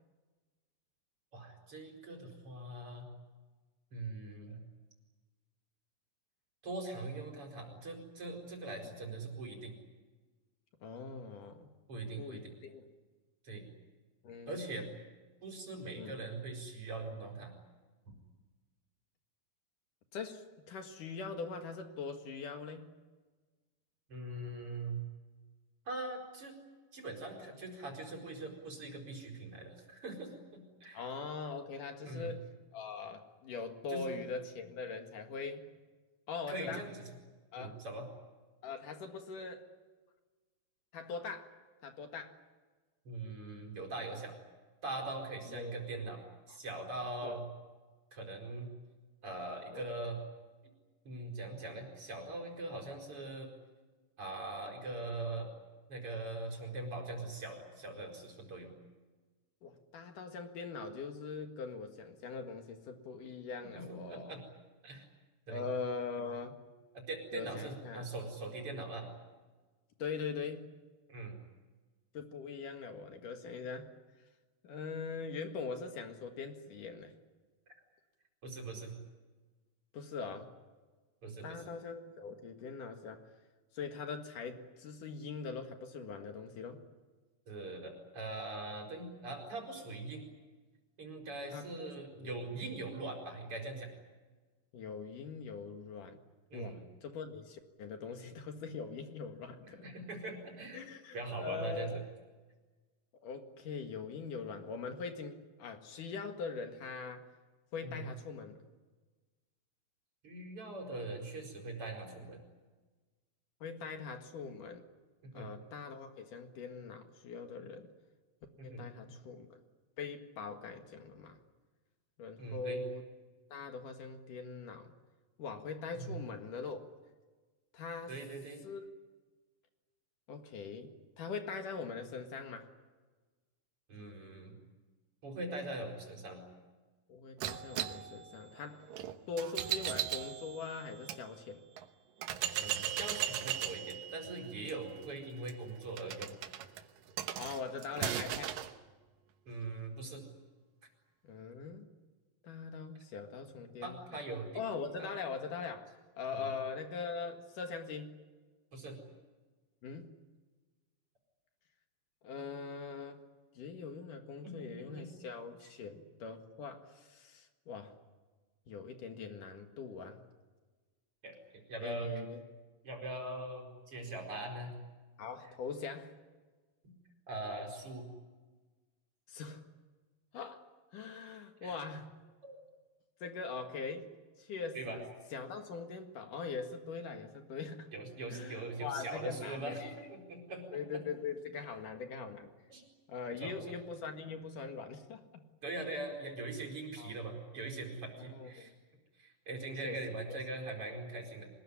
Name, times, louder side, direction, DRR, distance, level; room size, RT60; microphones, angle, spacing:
voice 1, 1.3-3.1 3.9-4.6 6.6-9.7 11.9-12.6 13.4-13.7 14.5-14.9 15.4-17.5 18.1-18.2 24.1-25.0 25.9-26.6 26.9-31.1 32.0-32.3 33.9-34.1 36.5-37.0 37.6-38.1 43.1-44.4 44.8-46.2 46.5-47.4 48.1-48.7 49.2-50.2 51.0-53.5 54.2-55.5 55.9-58.7 63.7-64.4 64.8-65.1 65.5-65.7 66.9-69.1 71.1-71.4 78.4-79.0 81.2-81.7 87.5-90.3 91.0-93.9 96.5-96.9 99.6-100.8 101.1-102.0 107.8-108.1 110.2-112.4 115.2-115.5 118.6-119.1 122.4-122.8 125.9-126.2 128.1-128.6 133.9-134.5 135.2-136.4 142.5-146.4 149.5-150.3 153.8-154.6 155.0-155.1 156.3-156.5 158.7-159.0 164.4-165.1 171.2-172.2 172.8-174.8 176.8-176.9 177.3-178.1 181.6-181.8 182.4-182.6 184.7-185.0 187.9-191.0 192.7-192.8 193.4-193.6 195.6-198.7 199.2-201.5, right 2 dB, 40° right, 1 dB, 5.6 m, -42 dB
voice 2, 10.8-11.7 12.1-12.9 14.2-14.9 16.0-16.2 20.1-22.9 30.9-32.5 32.7-35.7 36.3-36.9 37.5-37.8 38.6-39.7 40.9-41.5 41.8-42.3 45.5-45.8 47.2-47.3 49.7-49.8 59.6-64.4 65.5-66.6 67.3-68.1 70.0-70.7 72.1-73.9 74.6-77.1 79.9-80.5 81.4-83.3 83.7-86.8 91.5-92.3 92.6-92.7 94.7-96.2 96.5-99.8 100.7-102.1 103.1-107.2 107.7-108.5 113.6-114.8 115.3-117.9 118.6-119.7 120.0-121.4 122.2-123.1 123.5-124.9 125.4-126.9 127.7-128.2 128.6-128.8 130.3-132.7 137.1-138.8 139.3-141.6 147.4-148.6 151.2-151.9 152.4-154.0 154.5-158.1 159.8-160.1 162.2-163.2 163.5-168.0 168.7-170.2 171.8-172.4 175.2-176.1 179.3-179.6 180.3-180.6 180.9-182.2 183.2-184.1 184.4-185.0 185.3-187.9 188.3-189.9 190.7-192.5 193.1-195.4 197.0-197.1 198.2-198.7 199.8-200.4, left 5 dB, 70° left, 5 dB, 3.3 m, -42 dB
sound 1, 137.4-141.2 141.8-141.9 142.2-148.7, right 11 dB, 85° right, 2.8 m, -38 dB
25.5 x 20.5 x 10.0 m, 1.3 s
omnidirectional pair, 3.9 m